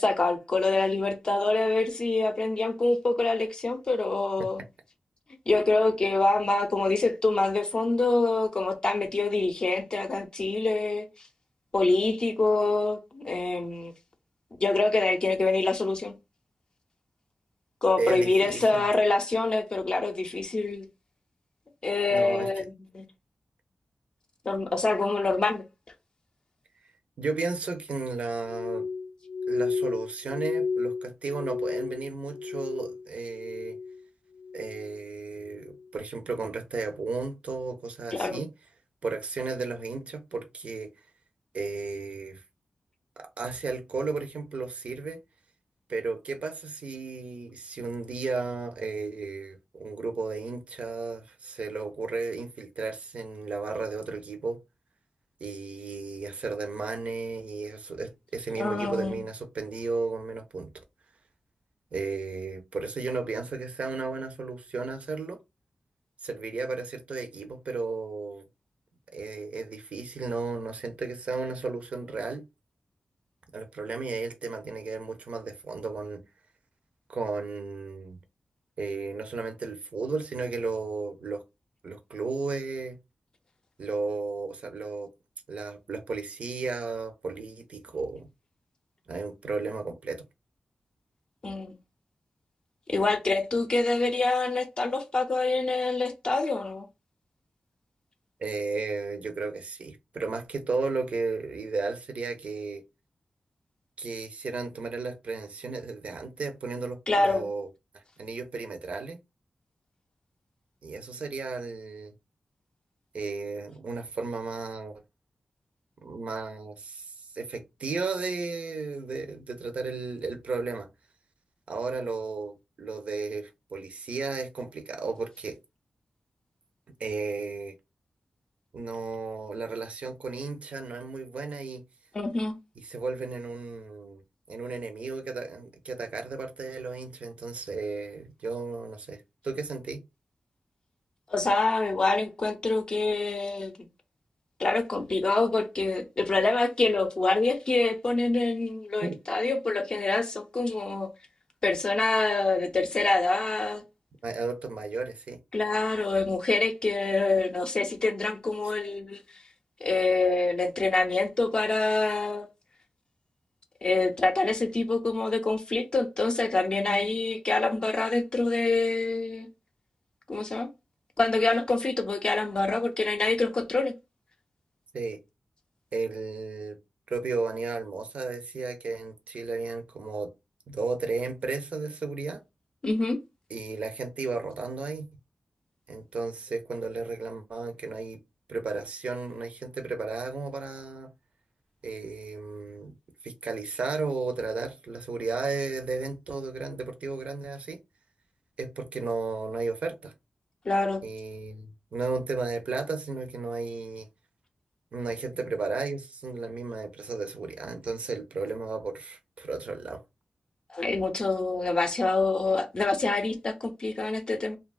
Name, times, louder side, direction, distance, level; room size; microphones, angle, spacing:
voice 1, 0.0-4.6 5.5-11.1 11.7-13.9 14.6-16.1 17.8-20.9 21.8-22.7 22.9-23.1 24.5-25.6 38.1-38.4 58.6-59.1 91.4-91.7 92.9-96.9 107.1-107.5 132.1-132.5 141.3-143.7 144.6-151.1 151.6-153.8 155.5-159.2 159.8-162.5 163.8-169.5 170.3-170.7 171.2-173.9 182.8-183.2 200.6-201.0 210.7-214.6, left 3 dB, 40° left, 0.5 m, -26 dB
voice 2, 18.0-18.8 22.1-22.5 27.2-28.9 29.5-33.8 34.5-38.5 39.0-40.9 41.5-42.4 43.2-45.2 45.9-54.6 55.4-60.8 61.9-65.4 66.2-68.4 69.1-72.4 73.5-76.2 77.1-78.2 78.8-81.4 81.8-83.0 83.8-85.1 85.5-88.3 89.1-90.2 98.4-102.8 104.0-107.7 107.9-109.2 110.8-112.1 113.1-115.0 116.0-120.9 121.7-125.6 127.0-127.7 128.7-131.8 132.8-134.2 134.5-140.0 149.0-149.1 154.2-155.4 158.6-158.7 174.9-175.2 175.9-176.8 177.1-180.3 180.7-182.4 183.5-185.1 185.9-188.2 188.5-191.1 191.8-192.9 193.2-197.8 198.6-200.1 201.0-204.1 204.9-210.0, right 4 dB, 65° right, 0.5 m, -34 dB
Glass, 28.5-33.0 33.3-34.0 34.4-34.9 35.5-35.8, left 5 dB, 85° left, 0.6 m, -33 dB
2.8 x 2.2 x 2.3 m
wide cardioid pair, 155°, 2 cm